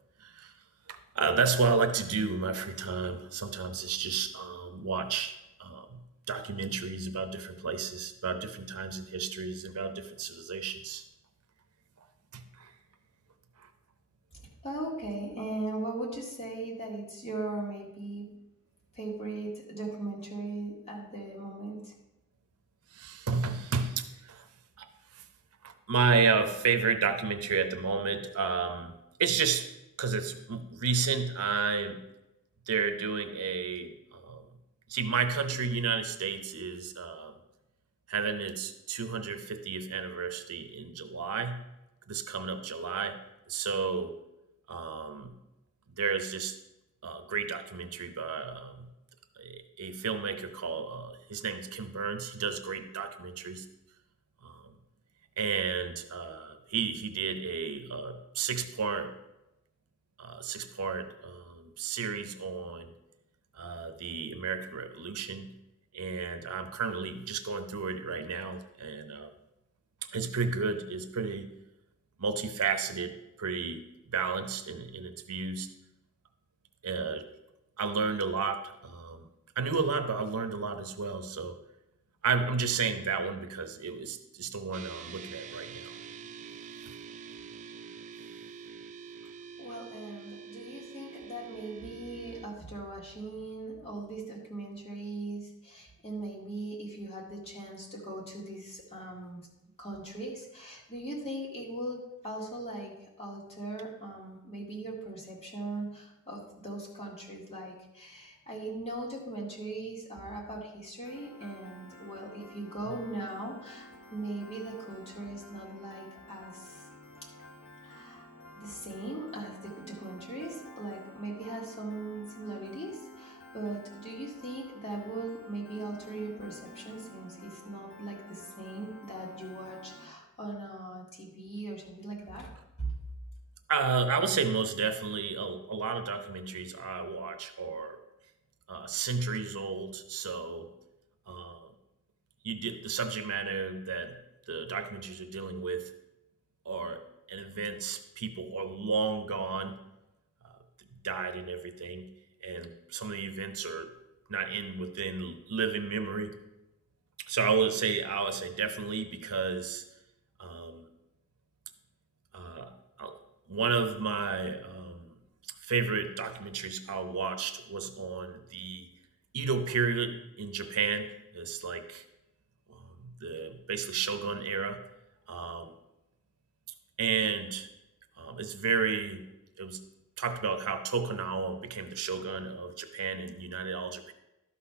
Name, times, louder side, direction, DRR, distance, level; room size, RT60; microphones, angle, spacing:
voice 1, 0.2-0.5 0.9-5.3 5.6-6.0 6.3-11.0 12.3-12.7 13.6-13.7 22.9-24.5 24.8-25.2 25.6-28.9 29.2-29.7 30.0-32.0 32.7-34.5 34.9-37.4 38.1-41.6 42.1-43.2 43.5-44.1 44.7-45.3 46.0-46.6 47.0-48.9 49.4-53.6 54.4-54.7 55.4-59.1 60.2-62.9 63.5-65.5 65.9-69.3 70.1-71.5 72.2-75.7 76.8-77.3 77.8-79.3 79.6-81.6 82.2-85.9 133.7-138.0 138.7-140.7 141.3-141.7 142.4-144.2 144.5-145.9 146.7-147.0 147.3-149.7 150.4-150.5 150.8-152.1 152.4-153.9 154.3-156.3 157.2-159.8 160.4-160.8 162.3-163.2 163.5-165.2 165.6-168.9 169.3-172.0 172.7-174.8 175.3-175.7 177.0-177.7 178.2-179.2 179.6-179.8 180.2-184.1, right 5 dB, 80° right, 8 dB, 0.7 m, -32 dB
voice 2, 14.3-18.4 18.9-21.9 89.6-99.4 99.8-116.8 117.8-118.3 118.6-132.5 132.8-133.0, right 2 dB, 25° left, -2 dB, 2.0 m, -39 dB
sound 1, 84.7-92.5, right 6 dB, 35° right, 0.4 m, -46 dB
Piano, 111.0-130.1, left 1 dB, 65° left, 1.2 m, -52 dB
12.0 x 4.3 x 5.7 m, 0.93 s
head